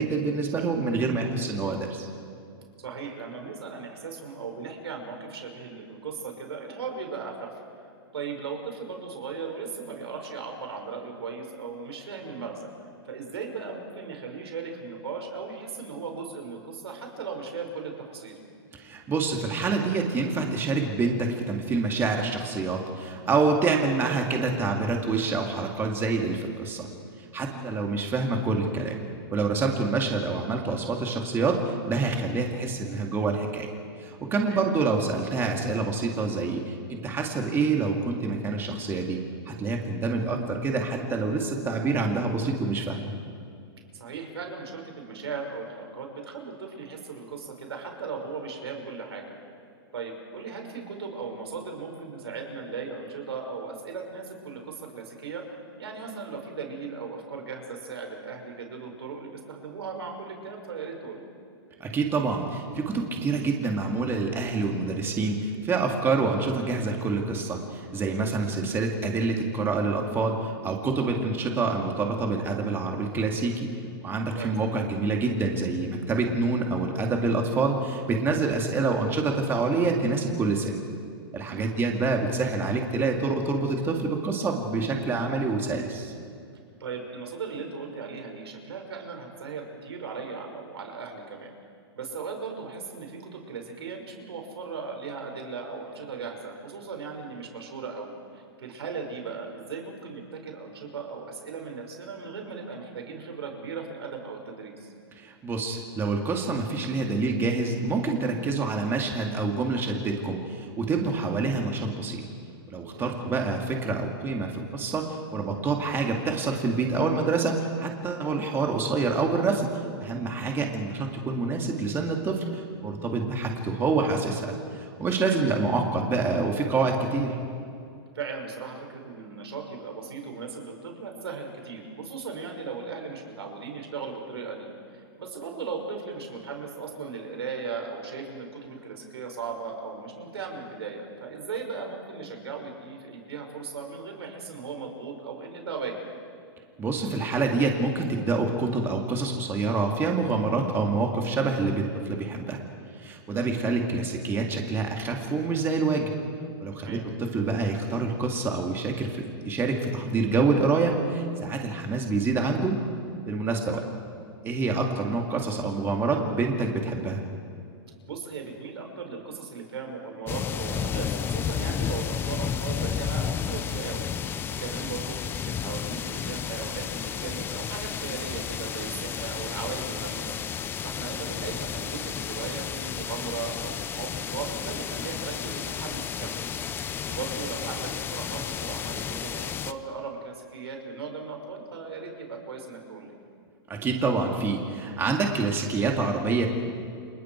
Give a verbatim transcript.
بالنسبة لهم من غير ما يحس إن هو درس. صحيح، لمّا بنسأل عن إحساسهم أو بنحكي عن مواقف شبيهة للقصة كده، الحوار بيبقى أخف. طيب لو الطفل برضه صغير ولسه ما بيعرفش يعبّر عن رأيه كويس أو مش فاهم المغزى، فإزاي بقى ممكن نخلّيه يشارك في النقاش أو يحس إن هو جزء من القصة حتى لو مش فاهم كل التفاصيل؟ بُص، في الحالة ديّة ينفع تشارك بنتك في تمثيل مشاعر الشخصيات، أو تعمل معاها كده تعبيرات وِش أو حركات زي اللي في القصة، حتى لو مش فاهمة كل الكلام، ولو رسمتوا المشهد أو عملتوا أصوات الشخصيات ده هيخلّيها تحس إنها جوّه الحكاية. وكمان برضه لو سألتها أسئلة بسيطة زي أنتِ حاسة بإيه لو كنتِ مكان الشخصية دي، هتلاقيها بتندمج أكتر كده حتى لو لسه التعبير عندها بسيط ومش فاهمة. صحيح فعلًا مشاركة المشاعر أو الحركات بتخلّي الطفل يحس بالقصة كده حتى لو هو مش فاهم كل حاجة. طيب قُل لي هل في كتب أو مصادر ممكن تساعدنا نلاقي أنشطة أو أسئلة تناسب كل قصة كلاسيكية؟ يعني مثلًا لو في دليل أو أفكار جاهزة تساعد الأهل يجددوا الطرق اللي بيستخدموها مع كل كتاب فيا ريت تقول لي. أكيد طبعًا، في كتب كتيرة جدًا معمولة للأهل والمدرسين فيها أفكار وأنشطة جاهزة لكل قصة، زي مثلًا سلسلة أدلة القراءة للأطفال أو كتب الأنشطة المرتبطة بالأدب العربي الكلاسيكي، وعندك في كويس. مواقع جميلة جدًا زي مكتبة نون أو الأدب للأطفال بتنزّل أسئلة وأنشطة تفاعلية تناسب كل سن. الحاجات ديّة بقى بتسهّل عليك تلاقي طرق تربط الطفل بالقصة بشكل عملي وسلس. طيب المصادر اللي أنت قُلت عليها دي شكلها فعلًا هتسهّل كتير عليّا أنا وعلى أهلي كمان، بس أوقات برضه باحس إن في كتب كلاسيكية مش متوفّرة ليها أدلة أو أنشطة جاهزة، خصوصًا يعني اللي مش مشهورة أوي. في الحالة دي بقى إزاي ممكن نبتكر أنشطة أو أسئلة من نفسنا من غير ما نبقى محتاجين خبرة كبيرة في الأدب أو التدريس؟ بُص، لو القصة ما فيش ليها دليل جاهز، ممكن تركّزوا على مشهد أو جملة شدِّتكم وتبنوا حواليها نشاط بسيط، ولو اخترتوا بقى فكرة أو قيمة في القصة وربطتوها بحاجة بتحصل في البيت أو المدرسة، حتى لو الحوار قصير أو بالرسم، أهم حاجة النشاط يكون مناسب لسن الطفل مرتبط بحاجته هو حاسسها، ومش لازم يبقى معقّد بقى وفيه قواعد كتير. فعلًا بصراحة فكرة إن النشاط يبقى بسيط ومناسب للطفل هتسهّل كتير، خصوصًا يعني لو الأهل مش متعودين يشتغلوا بالطريقة دي. بس برضه لو الطفل مش متحمس أصلًا للقراية أو شايف إن الكتب الكلاسيكية صعبة أو مش ممتعة من البداية، فإزاي بقى ممكن نشجعه يدي يديها فرصة من غير ما يحس إن هو مضغوط أو إن ده واجب؟ بُص، في الحالة ديّة ممكن تبدأوا بكُتب أو قصص قصيرة فيها مغامرات أو مواقف شبه اللي ب الطفل بيحبها. وده بيخلّي الكلاسيكيات شكلها أخف ومش زي الواجب، ولو صحيح. خلّيتوا الطفل بقى يختار القصة أو يشاكر في يشارك في تحضير جو القراية، ساعات الحماس بيزيد عنده. بالمناسبة بقى، إيه هي أكتر نوع قصص أو مغامرات بنتك بتحبها؟ بُص، هي بتميل أكتر للقصص اللي فيها مغامرات أو أحداث، خصوصًا يعني لو الأطفال أطفال زيها أو صغيرين. كمان برضه بتحب الحواديت اللي فيها حيوانات بتتكلم أو حاجات خيالية كده زي السحر أو العوالم الغريبة. فإحنا دايمًا بنربط الرواية بالمغامرة أو الموقف الواقعي ده بيخليها تركز وتتحمس تكمل. برضه لو عندك اقتراحات أو عملت ممكن تقرب الكلاسيكيات للنوع ده من الأطفال فيا ريت يبقى كويس إنك تقول لي. أكيد طبعًا في، عندك كلاسيكيات عربية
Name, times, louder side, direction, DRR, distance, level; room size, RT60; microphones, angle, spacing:
voice 1, 0.0-2.1 18.7-26.9 27.3-29.0 29.3-33.7 34.0-39.2 39.5-43.0 61.8-73.7 74.0-80.8 81.3-86.1 105.1-112.2 112.7-127.4 146.8-152.6 153.0-156.1 156.6-157.0 157.3-162.8 163.3-163.7 164.4-167.2 193.7-196.5, right 3 dB, 15° right, 1 dB, 2.4 m, -27 dB
voice 2, 2.8-7.5 7.8-18.4 27.5-27.7 34.4-34.6 43.9-49.3 49.9-61.2 74.3-74.5 81.5-81.7 86.8-91.5 92.0-104.9 112.9-113.2 125.2-125.4 128.1-146.0 153.3-153.5 156.8-157.0 163.7-163.8 168.1-174.0 174.5-180.4 180.8-193.1, right 5 dB, 90° right, 3 dB, 5.4 m, -37 dB
sound 1, 170.3-189.7, left 8 dB, 15° left, 0.6 m, -32 dB
30.0 x 27.0 x 4.6 m, 2.3 s
hypercardioid pair, 140°, 13 cm